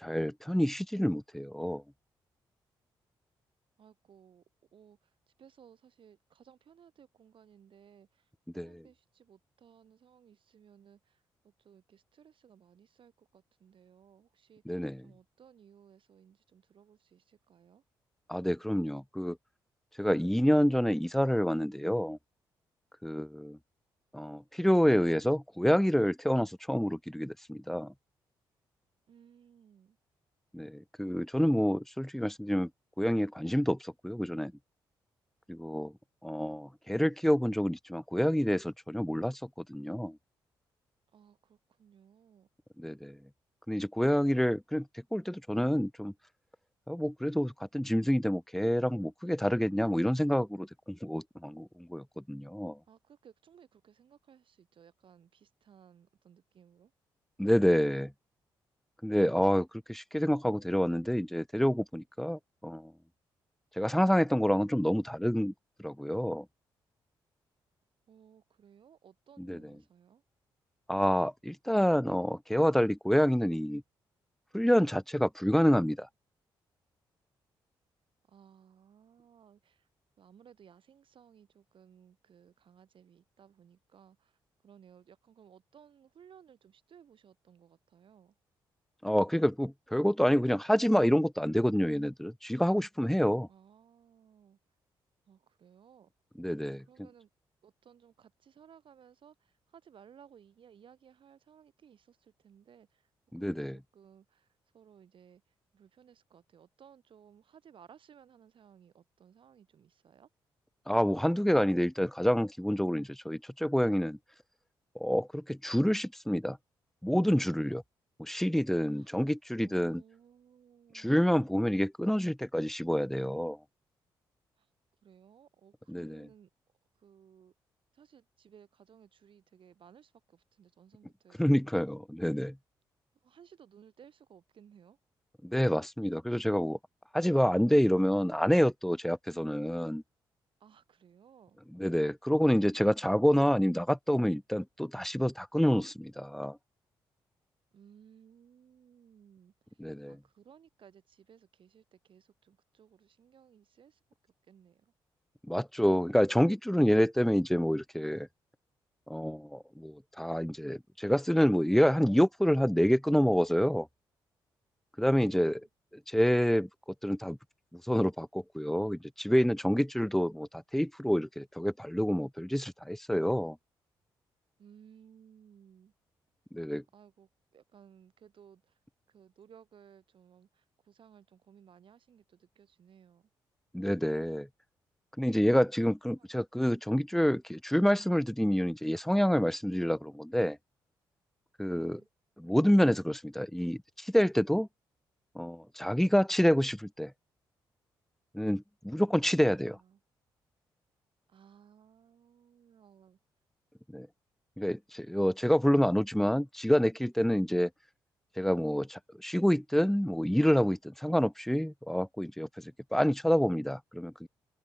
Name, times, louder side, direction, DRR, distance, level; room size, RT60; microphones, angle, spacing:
voice 1, 0.0-1.8 8.6-8.8 14.7-15.0 18.3-19.4 20.0-22.2 23.0-23.6 24.1-27.9 30.5-32.7 33.0-34.5 35.5-35.9 36.2-39.4 39.7-40.2 42.8-43.2 43.7-44.9 45.1-46.1 46.9-52.8 57.4-58.1 59.0-62.9 63.8-65.5 65.8-66.4 69.4-69.6 70.9-73.8 74.5-76.1 89.0-93.5 96.4-96.8 103.3-103.8 110.9-114.2 114.9-116.6 117.0-117.8 118.2-120.0 120.9-123.6 125.9-126.3 131.4-132.6 135.4-136.8 137.1-140.0 141.7-146.6 149.8-150.2 155.5-158.3 159.1-163.9 165.0-165.6 166.1-166.7 167.0-167.4 167.7-173.6 176.5-176.8 183.7-184.5 185.2-190.6 191.6-192.0 192.4-194.7 195.3-197.1 198.3-199.8 203.9-204.1 204.6-207.7 208.4-214.3, equal, 5° left, 1.2 m, -28 dB
voice 2, 3.8-4.4 4.7-5.1 5.4-17.8 29.1-30.0 41.1-42.5 52.9-56.9 68.1-70.2 78.3-79.9 80.2-84.4 84.6-88.3 93.5-94.6 95.3-96.1 96.9-97.3 97.6-104.5 104.7-105.4 105.7-110.3 118.9-119.2 119.6-121.3 124.6-124.7 125.0-126.5 127.0-127.5 127.9-131.6 133.2-135.0 140.6-141.6 147.7-149.8 150.0-154.0 154.5-154.9 165.2-165.7 174.6-175.9 176.9-178.8 179.1-183.3 186.2-186.3 191.6-192.1 199.4-200.0 201.3-203.2, right 8 dB, 65° right, 6.7 m, -59 dB
open air
supercardioid pair, 65°, 9 cm